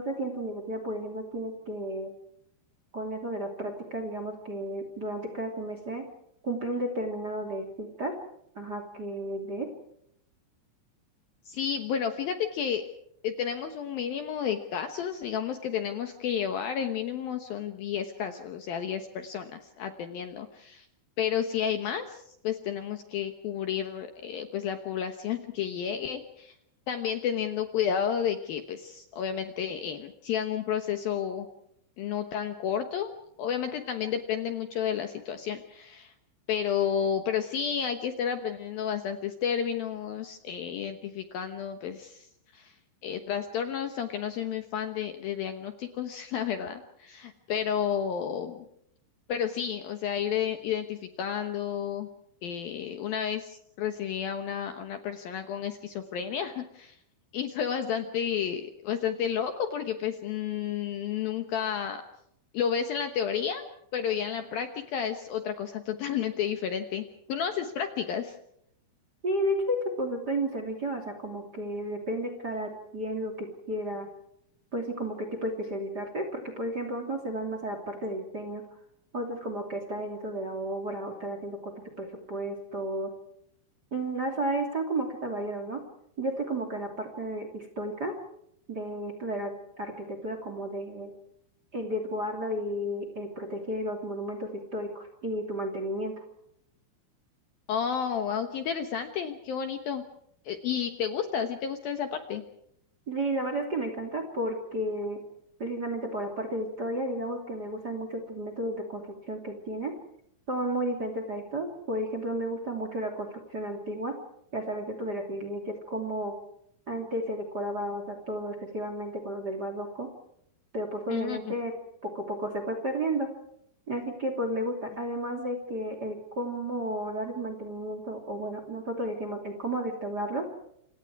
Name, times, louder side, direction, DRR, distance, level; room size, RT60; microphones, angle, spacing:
voice 1, 0.0-2.1 2.9-6.0 6.4-8.1 8.5-9.7 69.2-74.1 74.7-78.6 79.1-83.1 83.9-85.8 86.2-88.1 88.7-91.1 91.7-96.1 103.1-105.2 105.6-109.0 109.3-109.9 110.5-114.1 114.5-116.3 116.9-120.1 120.7-121.8 122.0-123.3 123.9-130.5, right 1 dB, 25° right, 6 dB, 2.6 m, -33 dB
voice 2, 11.5-12.8 13.2-20.9 21.2-26.6 26.9-31.5 32.0-33.1 33.4-36.1 36.5-42.3 42.5-42.7 43.0-48.7 49.3-52.1 52.4-57.0 57.3-62.0 62.5-68.4 97.7-100.0 100.5-102.4 121.1-121.5, left 8 dB, 65° left, 7 dB, 2.5 m, -31 dB
28.0 x 27.0 x 4.8 m, 0.74 s
omnidirectional pair, 5.4 m